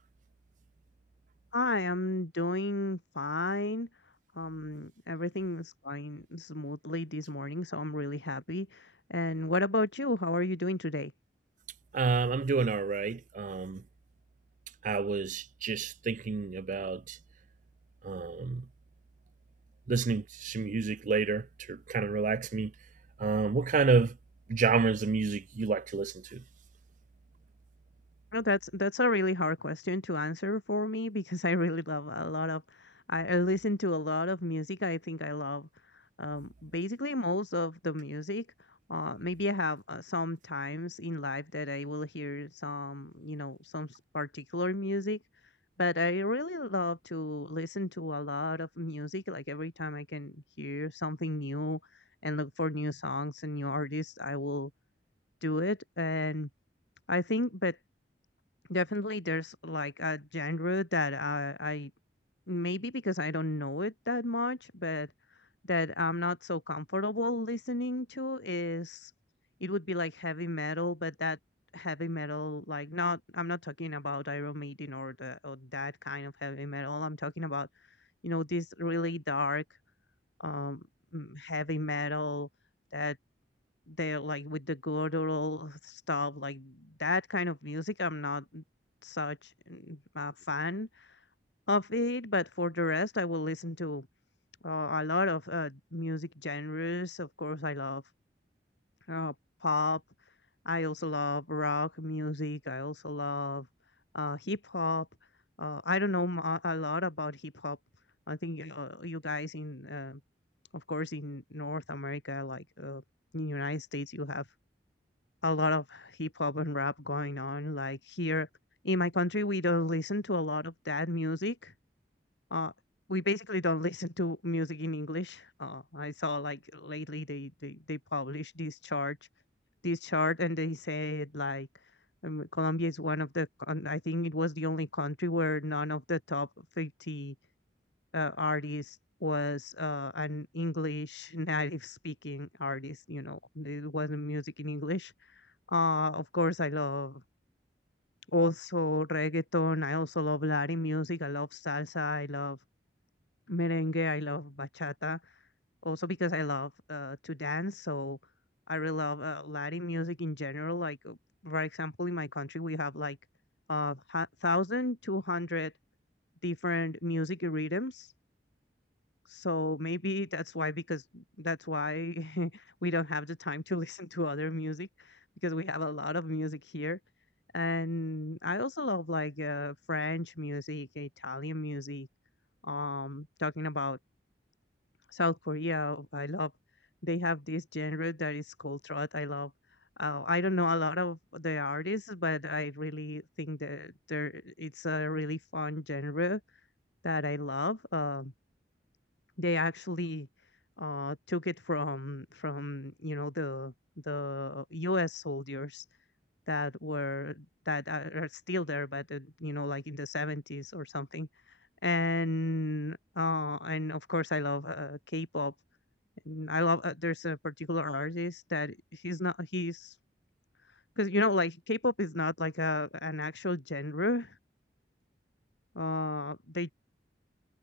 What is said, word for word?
Hi, I'm doing fine. Um, everything is going smoothly this morning, so I'm really happy. And what about you? How are you doing today? Um, I'm doing all right. Um, I was just thinking about um, listening to some music later to kind of relax me. Um, what kind of genres of music you like to listen to? Well, that's that's a really hard question to answer for me because I really love a lot of I, I listen to a lot of music. I think I love um, basically most of the music. Uh, maybe I have uh, some times in life that I will hear some, you know, some s- particular music, but I really love to listen to a lot of music. Like every time I can hear something new and look for new songs and new artists, I will do it. And I think, but definitely, there's like a genre that I, I maybe because I don't know it that much, but that I'm not so comfortable listening to is it would be like heavy metal, but that heavy metal, like not I'm not talking about Iron Maiden or the or that kind of heavy metal. I'm talking about, you know, this really dark um mm, heavy metal that they're like with the guttural stuff, like that kind of music. I'm not such mm, a fan of it, but for the rest, I will listen to uh, a lot of uh, music genres. Of course, I love uh, pop. I also love rock music. I also love uh, hip hop. Uh, I don't know mu- a lot about hip hop. I think uh, you guys in, uh, of course, in North America, like uh, in the United States, you have a lot of hip hop and rap going on. Like here in my country, we don't listen to a lot of that music. Uh, we basically don't listen to music in English. Uh, I saw like lately they they they published this chart, this chart, and they said like um, Colombia is one of the. coun- I think it was the only country where none of the top fifty uh, artist was uh, an English native speaking artist. You know, it wasn't music in English. Uh, of course, I love also reggaeton. I also love Latin music. I love salsa. I love merengue. I love bachata. Also because I love uh, to dance. So I really love uh, Latin music in general. Like, uh, for example, in my country, we have like uh, one thousand two hundred different music rhythms. So maybe that's why, because that's why we don't have the time to listen to other music because we have a lot of music here. And I also love like uh, French music, Italian music. Um, talking about South Korea, I love. They have this genre that is called trot. I love. Uh, I don't know a lot of the artists, but I really think that there it's a really fun genre that I love. Um, they actually uh, took it from from you know the the U S soldiers that were that are are still there, but uh, you know, like in the seventies or something. And uh, and of course, I love uh, K-pop. And I love uh, there's a particular artist that he's not he's because you know like K-pop is not like a an actual genre. Uh, they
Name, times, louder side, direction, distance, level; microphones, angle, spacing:
voice 1, 1.5-3.9 4.4-11.1 28.3-35.7 35.9-38.5 38.9-45.2 45.8-54.7 55.4-56.5 57.1-57.8 58.7-61.9 62.5-65.1 65.7-69.1 69.6-71.4 71.7-77.7 78.2-79.6 80.4-80.8 81.1-82.5 82.9-83.2 83.9-88.6 89.0-91.2 91.7-94.1 94.6-98.0 99.1-99.3 99.6-100.0 100.6-103.7 104.1-105.1 105.6-107.8 108.3-110.2 110.7-113.0 113.3-114.5 115.4-118.5 118.8-121.7 122.5-122.7 123.1-129.2 129.8-131.7 132.2-136.5 136.8-137.3 138.1-147.2 148.3-152.6 153.5-155.2 155.8-158.2 158.7-161.2 161.4-163.2 163.7-165.7 166.4-168.1 169.3-177.0 177.5-182.1 182.6-184.0 185.1-186.5 187.0-189.5 190.0-196.4 197.0-198.3 199.4-200.3 200.8-203.7 204.0-205.9 206.5-215.5 216.3-220.0 221.0-224.3 225.7-226.7, left 2 dB, 90° left, 4.3 m, -32 dB
voice 2, 11.9-13.8 14.8-17.2 18.0-18.7 19.9-22.7 23.2-24.2 24.5-26.4, right 4 dB, 45° right, 0.4 m, -29 dB
head